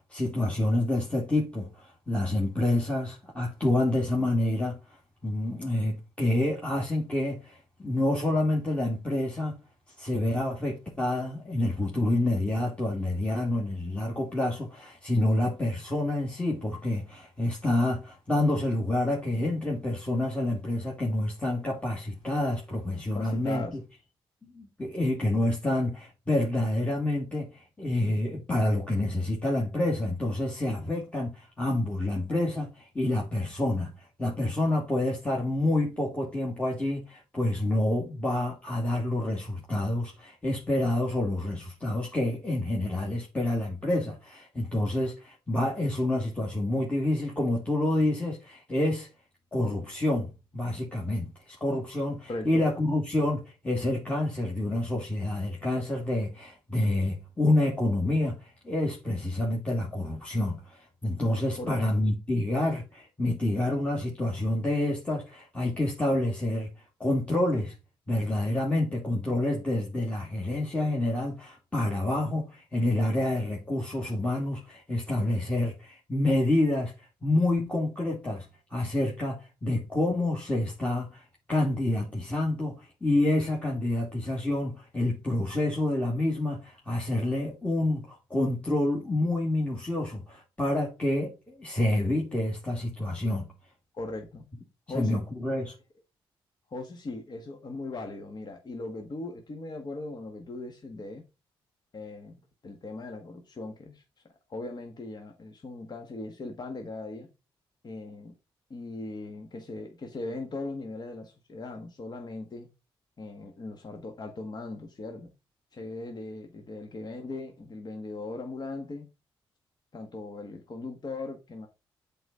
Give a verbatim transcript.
situaciones de este tipo. Las empresas actúan de esa manera eh, que hacen que no solamente la empresa se vea afectada en el futuro inmediato, al mediano, en el largo plazo, sino la persona en sí, porque está dándose lugar a que entren personas en la empresa que no están capacitadas profesionalmente, eh, que no están verdaderamente eh, para lo que necesita la empresa. Entonces se afectan ambos, la empresa y la persona. La persona puede estar muy poco tiempo allí, pues no va a dar los resultados esperados o los resultados que en general espera la empresa. Entonces va, es una situación muy difícil, como tú lo dices, es corrupción, básicamente, es corrupción, y la corrupción es el cáncer de una sociedad, el cáncer de, de una economía, es precisamente la corrupción. Entonces, para mitigar, mitigar una situación de estas, hay que establecer controles, verdaderamente controles desde la gerencia general para abajo, en el área de recursos humanos, establecer medidas muy concretas acerca de cómo se está candidatizando, y esa candidatización, el proceso de la misma, hacerle un control muy minucioso para que se evite esta situación. Correcto. Se José, me ocurre eso. José, sí, eso es muy válido. Mira, y lo que tú, estoy muy de acuerdo con lo que tú dices de eh, el tema de la corrupción, que es, o sea, obviamente ya es un cáncer y es el pan de cada día, eh, y que se, que se ve en todos los niveles de la sociedad, no solamente en los altos, altos mandos, ¿cierto? Se ve desde, desde el que vende, del vendedor ambulante, tanto el conductor que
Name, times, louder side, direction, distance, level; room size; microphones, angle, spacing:
voice 1, 0.1-4.8 5.2-9.5 10.0-23.6 24.4-33.9 34.2-49.1 49.5-66.7 67.0-67.7 68.1-76.9 77.2-79.4 79.6-81.2 81.5-93.5 94.9-95.7, left 1 dB, 15° left, 2.6 m, -28 dB
voice 2, 23.1-23.8 52.3-52.7 61.6-61.8 93.9-94.5 94.9-95.2 96.7-101.2 101.9-107.3 107.8-108.4 108.7-112.7 113.2-115.3 115.7-119.1 119.9-121.7, left 2 dB, 45° left, 1.5 m, -39 dB
7.9 x 4.1 x 5.5 m
cardioid pair, 65°, 10 cm